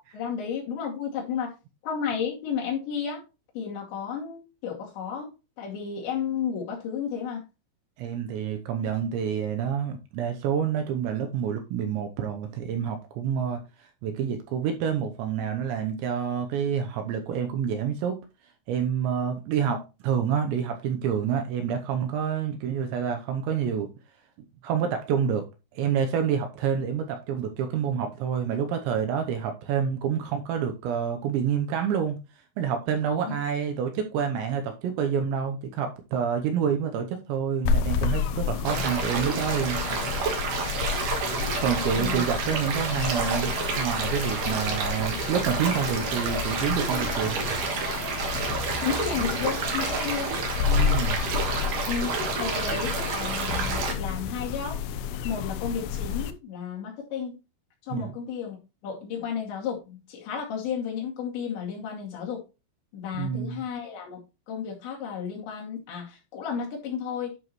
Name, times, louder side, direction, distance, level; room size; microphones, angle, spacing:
voice 1, 0.1-1.5 1.8-3.2 3.6-5.3 5.6-7.4 33.3-33.4 41.9-42.3 48.8-50.3 51.9-54.8 55.2-57.3 57.9-58.6 58.8-62.4 62.9-64.2 64.5-67.3, left 7 dB, 65° left, 4.3 m, -32 dB
voice 2, 8.0-13.6 14.0-18.2 18.7-23.9 24.6-25.5 25.7-32.2 32.6-39.8 40.3-40.5 41.6-47.3 50.7-51.2 57.9-58.2 63.1-63.6, right 7 dB, 75° right, 2.9 m, -28 dB
sound 1, 37.7-56.3, left 7 dB, 85° left, 2.6 m, -31 dB
River flow, 38.7-53.9, right 4 dB, 60° right, 2.3 m, -30 dB
sound 2, 46.2-49.6, right 3 dB, 40° right, 3.7 m, -40 dB
10.5 x 6.2 x 3.1 m
omnidirectional pair, 5.7 m